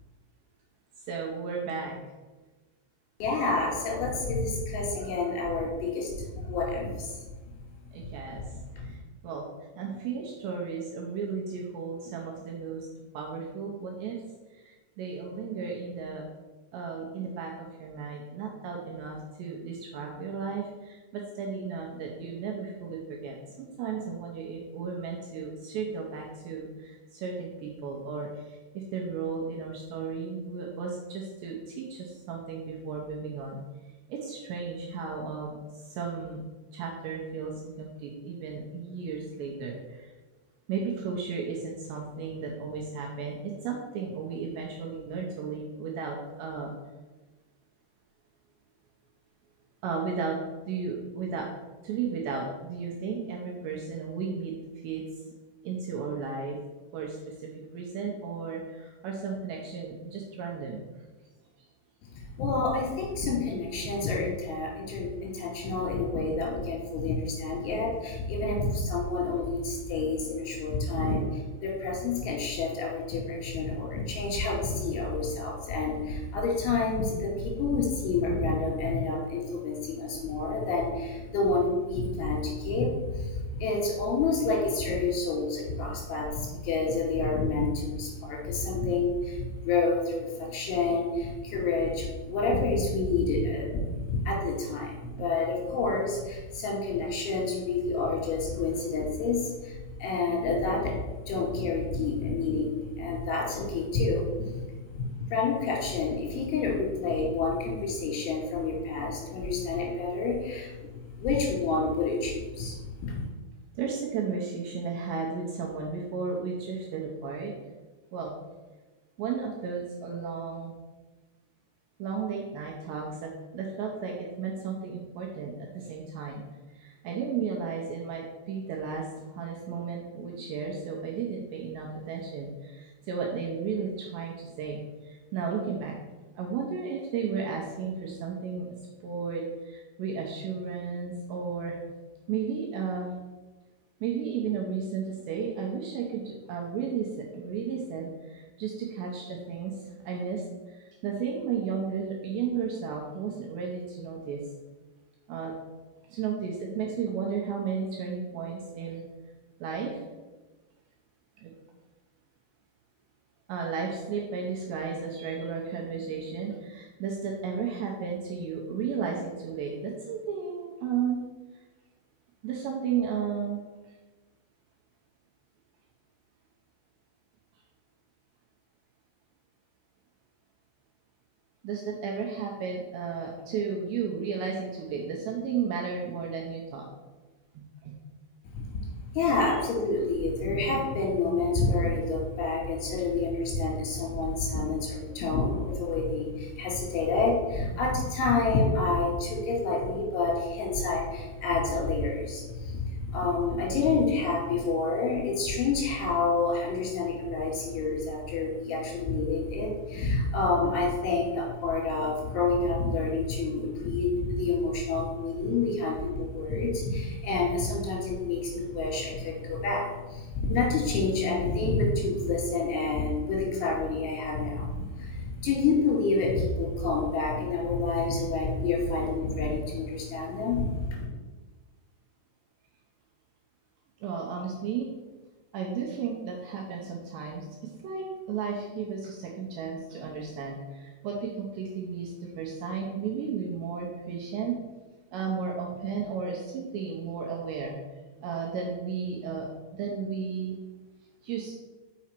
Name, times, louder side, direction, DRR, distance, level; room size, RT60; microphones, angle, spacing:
voice 1, 1.1-2.0 7.9-8.4 8.8-9.5 9.8-12.9 13.1-14.2 14.5-16.2 16.7-33.6 34.1-36.4 36.7-40.1 40.7-46.7 49.8-50.4 50.7-51.5 51.8-54.5 54.8-55.0 55.6-56.6 56.9-60.9 70.9-71.3 95.1-95.3 98.7-98.8 113.8-117.5 118.1-118.3 119.2-120.8 122.0-126.4 126.7-135.9 136.4-141.8 142.3-143.2 144.0-150.4 150.7-154.4 155.3-155.5 156.1-159.0 159.6-160.0 161.4-161.5 163.5-171.2 172.4-173.6 181.6-186.9 187.6-188.0 234.0-234.9 235.5-244.6 245.1-247.8 248.2-249.5 249.7-250.6 251.2-251.5, right 6 dB, 80° right, -1 dB, 2.6 m, -34 dB
voice 2, 3.2-7.2 8.8-8.9 62.4-71.3 71.6-82.9 83.1-101.0 101.3-104.6 104.9-110.9 111.2-112.8 113.0-113.2 189.1-231.0, left 3 dB, 70° left, -3 dB, 4.6 m, -28 dB
7.0 x 6.1 x 4.4 m, 1.2 s
omnidirectional pair, 5.7 m